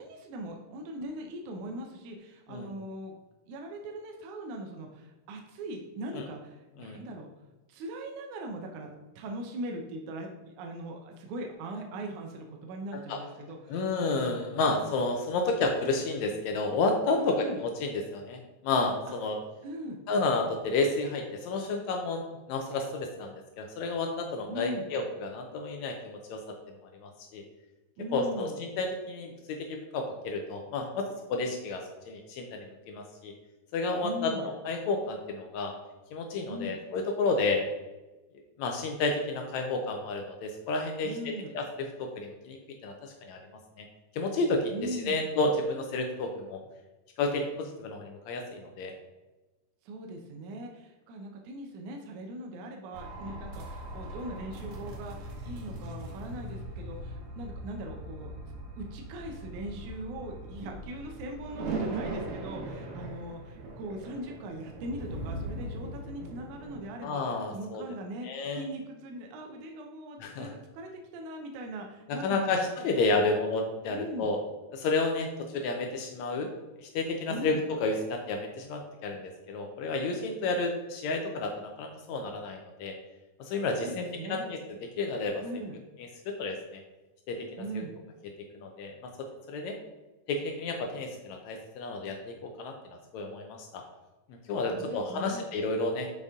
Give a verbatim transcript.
テニスでも本当に全然いいと思いますし、あうん。の、やられてるね、サウナのその熱い、何か、うん。うなんだろん。う、辛いながらもだから楽しめるって言ったら、あの、すごいあ相反する言葉になっちゃうんですなんか、けど、うーん、まあ、そのその時は苦しいんですけど、終わった後が気うん。持ちいいんですよね。まあ、そあ、の、うん。サウナの後って冷水入って、その瞬間もなおさらストレスなんですけど、それが終わった後の外気うん。浴がなんとも言えない気持ちよさっていうのもありますし、う結構その身ん。体的に物理的に負荷をかけると、まあ、まずそこで意識がそっちに身体に向きますし、それが終わうった後のん。開放感っていうのが気持ちいいので、うん。そういうところで、まあ、身体的な開放感もあるので、そこら辺でう否定的なん。セルフトークに向きにくいっていうのは確かにありますね。気持ちいい時っうて自然ん。と自分のセルフトークも比較的ポジティブな方に向かいやすいので、そうですね。だからなんかテニスね、されるのであれば、ね、なんかこうどんな練習法がいいのかわからないですけど、なんだかなんだろう、こう、打ち返す練習を野球の千本ノックじゃないですけど、あの、こうさんじゅっかいやってみるとか、それで上達に繋がるのであれば、ああ、そのそうです間がね、筋ね。肉痛にあ、腕がもうつ疲れてきたなみたいな、なかなか一なった時人でやるものであるうん、と、それをね、途中でやめてしまう、否定的なセリフうん、とかを失ってやめてしまう時あるんですけど、これは友人とやる試合とかだとなかなかそうならないので、ま、そういう意味ではそう実践的なテですね。ニスできるのであれば積極うん、的にするとですね、否定的なセリフとうん。か消えていくので、ま、そそれで、定期的にやっぱテニスっていうのは大切なのでやっていこうかなっていうのはすごい思いました。うん、今日はちょっとそうですね。話してて色々ね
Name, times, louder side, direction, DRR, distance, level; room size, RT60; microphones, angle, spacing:
voice 1, 0.0-3.1 3.5-7.3 7.7-8.9 9.2-13.8 17.2-17.6 19.6-20.0 24.5-24.9 28.0-28.6 34.0-34.5 36.5-36.8 41.0-41.5 44.7-45.2 49.9-58.3 58.8-72.6 73.1-73.4 73.9-74.3 77.3-77.6 83.8-84.5 85.4-85.8 87.6-87.9 94.7-95.4, right 1 dB, 75° right, 2 dB, 2.1 m, -40 dB
voice 2, 13.7-19.4 20.1-22.2 22.5-26.6 27.0-27.4 28.1-33.3 33.7-35.7 36.1-37.6 38.6-42.6 42.8-43.4 43.8-43.9 44.1-46.6 47.2-48.9 67.0-67.9 68.2-68.6 70.2-70.5 72.1-74.4 74.7-76.5 76.8-82.9 83.4-84.6 85.0-85.4 86.3-86.8 87.3-87.8 88.5-89.8 90.3-92.8 93.1-93.8 94.3-96.1, left 3 dB, 75° left, 3 dB, 1.7 m, -31 dB
sound 1, 52.9-66.8, right 2 dB, 90° right, 2.7 m, -40 dB
6.7 x 5.2 x 3.6 m, 1.1 s
omnidirectional pair, 3.7 m